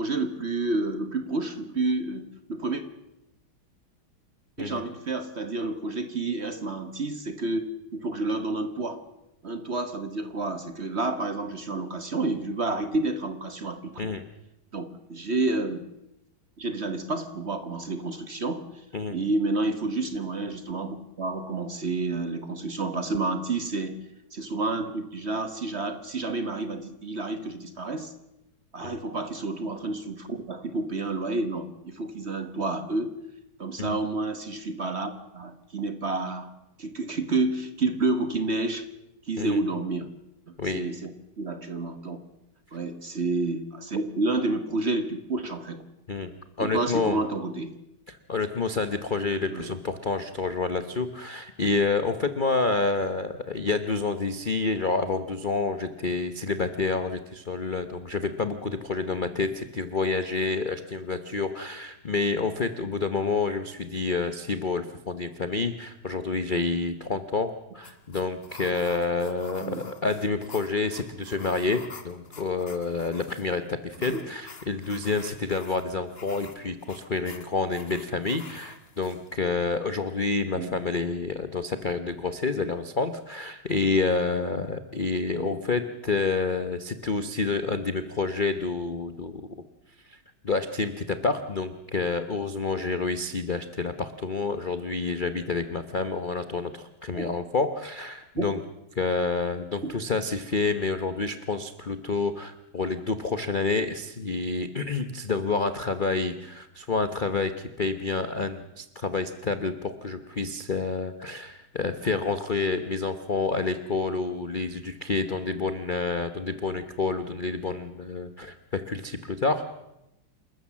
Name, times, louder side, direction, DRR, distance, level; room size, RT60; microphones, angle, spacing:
voice 1, 0.0-2.8 4.6-7.7 7.9-9.0 9.4-14.1 14.7-15.8 16.6-18.8 19.1-24.0 24.3-28.1 28.7-33.1 33.6-36.5 36.8-38.9 39.3-40.1 40.5-41.1 41.4-42.2 42.7-45.8 46.6-47.7 49.5-49.7 69.6-69.9 74.1-74.2 80.5-80.7 85.3-85.5 97.1-97.3 98.3-98.5 99.8-99.9, right 2 dB, 40° right, 10 dB, 1.2 m, -29 dB
voice 2, 46.6-47.2 48.1-89.5 90.1-90.2 90.4-98.6 99.0-119.6, left 4 dB, 50° left, 10 dB, 0.6 m, -28 dB
sound 1, 67.8-79.3, left 4 dB, 30° left, 1.5 m, -48 dB
28.0 x 13.5 x 7.3 m, 0.89 s
omnidirectional pair, 2.3 m